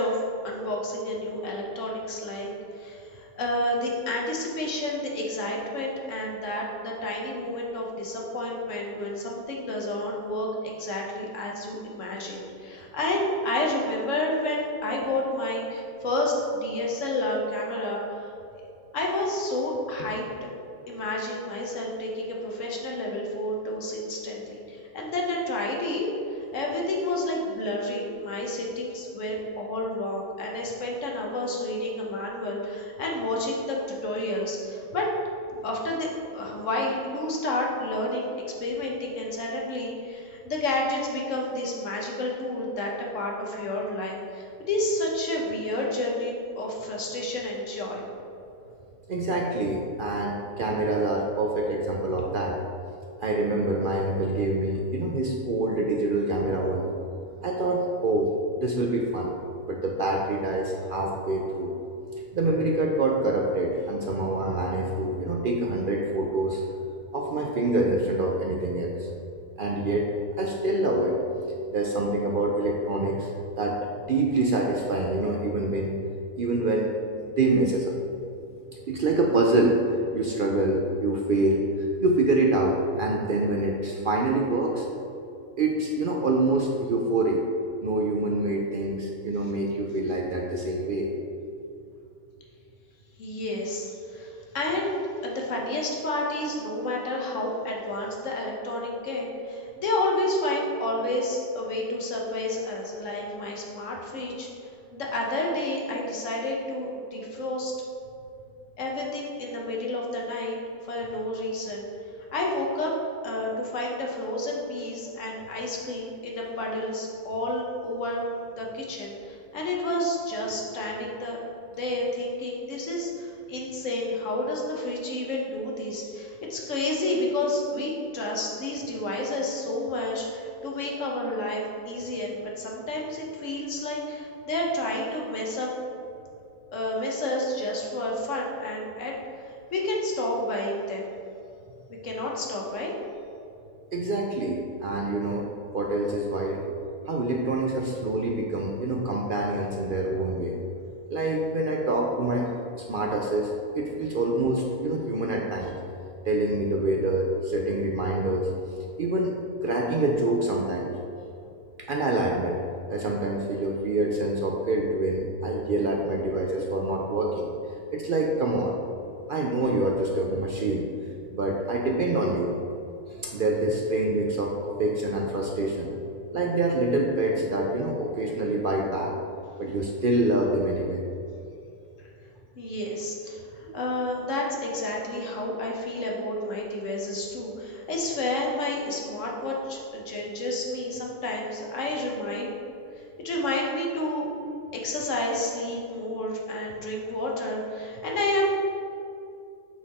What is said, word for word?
of unboxing a new electronics, like uh, the anticipation, the excitement, and that the tiny moment of disappointment when something does not work exactly as you imagined. And I remember when I bought my first D S L R camera, I was so hyped, imagining myself taking a professional level photos instantly. And then I tried it. Everything was like blurry. My settings were all wrong, and I spent an hours reading a manual and watching the tutorials. But after the a while, you start learning, experimenting, and suddenly the gadgets become this magical tool that a part of your life. It is such a weird journey of frustration and joy. Exactly, and cameras are a perfect example of that. I remember my uncle gave me, you know, his old digital camera once. I thought, oh, this will be fun, but the battery dies halfway through. The memory card got corrupted, and somehow I managed to, you know, take a hundred photos of my finger instead of anything else. And yet, I still love it. There's something about electronics that deeply satisfying, you know, even when, even when they messes up. It's like a puzzle. You struggle, you fail, you figure it out, and then when it finally works, it's you know almost euphoric. No human made things you know make you feel like that the same way. Yes. And the funniest part is no matter how advanced the electronic get, they always find always a way to surprise us. Like my smart fridge. The other day I decided to defrost everything in the middle of the night for no reason. I woke up uh, to find a frozen peas and ice cream in a puddles all over the kitchen, and it was just standing the, there thinking, this is insane. How does the fridge even do this? It's crazy because we trust these devices so much to make our life easier, but sometimes it feels like they're trying to mess up uh, miss us just for fun, and yet we can stop buying them. We cannot stop, right? Exactly, and you know what else is wild? How electronics have slowly become you know companions in their own way. Like when I talk to my smart assist, it feels almost you know human at times, telling me the weather, setting reminders, even cracking a joke sometimes. And I'll admit, I sometimes feel a weird sense of guilt when I yell at my devices for not working. It's like, come on, I know you are just a machine, but I depend on you. There's this strange mix of affection and frustration. Like they are little pets that, you know, occasionally bite back, but you still love them anyway. Yes, uh, that's exactly how I feel about my devices too. I swear my smartwatch judges me sometimes. I remind it remind me to exercise, sleep more, and drink water. And I am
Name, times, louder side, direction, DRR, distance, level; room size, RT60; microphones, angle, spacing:
voice 1, 0.0-18.2 18.9-20.5 20.9-35.1 35.6-38.3 38.6-48.1 93.2-104.5 104.9-107.7 108.8-110.6 110.8-111.8 112.3-112.9 113.2-118.2 118.5-121.4 121.7-135.7 136.7-139.2 139.4-141.1 142.0-142.9 182.6-192.5 193.0-194.3 194.7-198.6, left 1 dB, 55° left, -1 dB, 1.4 m, -30 dB
voice 2, 49.1-52.6 53.2-56.9 57.4-58.3 58.6-59.3 59.7-61.7 62.3-66.6 67.1-69.1 69.6-70.1 70.4-71.2 71.7-73.3 73.6-73.8 74.1-75.9 76.4-77.0 77.4-77.9 78.9-79.8 80.1-84.8 85.6-87.4 87.8-91.1 143.9-145.5 145.7-146.6 147.1-150.6 151.1-155.8 156.2-158.5 159.0-159.3 159.6-160.9 161.8-162.6 162.9-167.5 167.9-168.8 169.3-170.8 171.3-172.5 173.1-175.9 176.3-179.1 179.6-181.0 183.7-183.8, right 2 dB, 70° right, 0 dB, 0.5 m, -26 dB
8.2 x 4.2 x 4.2 m, 2.6 s
omnidirectional pair, 1.6 m